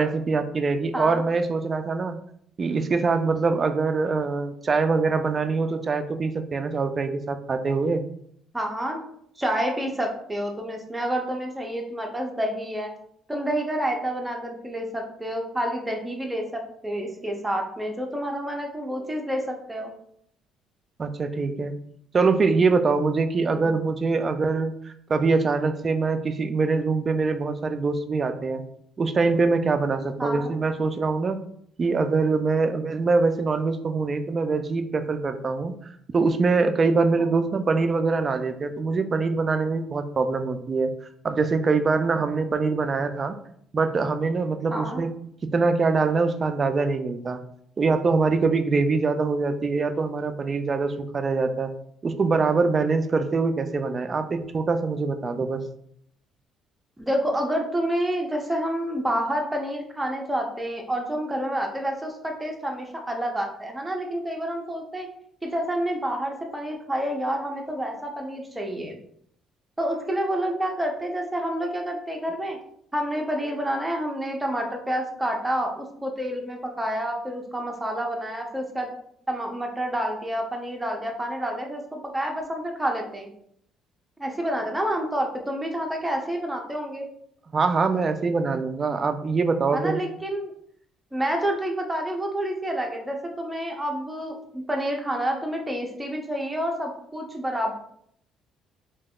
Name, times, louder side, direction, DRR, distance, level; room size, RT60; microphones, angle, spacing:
voice 1, 0.0-2.2 2.6-8.0 21.0-21.7 22.1-28.6 29.0-31.4 31.8-35.8 36.1-40.9 41.2-43.4 43.7-45.1 45.5-47.4 47.8-51.7 52.0-55.6 87.5-90.0, right 4 dB, 40° right, 9 dB, 0.3 m, -24 dB
voice 2, 0.9-1.2 8.5-9.0 9.4-12.9 13.3-19.9 23.5-23.7 30.2-30.5 37.2-37.3 44.7-45.0 57.0-65.1 65.4-68.9 69.8-72.6 72.9-78.9 79.3-83.3 84.2-87.1 89.7-90.5 91.1-97.7, equal, 10° right, 1 dB, 0.7 m, -28 dB
3.3 x 2.3 x 2.3 m, 0.68 s
supercardioid pair, 70°, 0 cm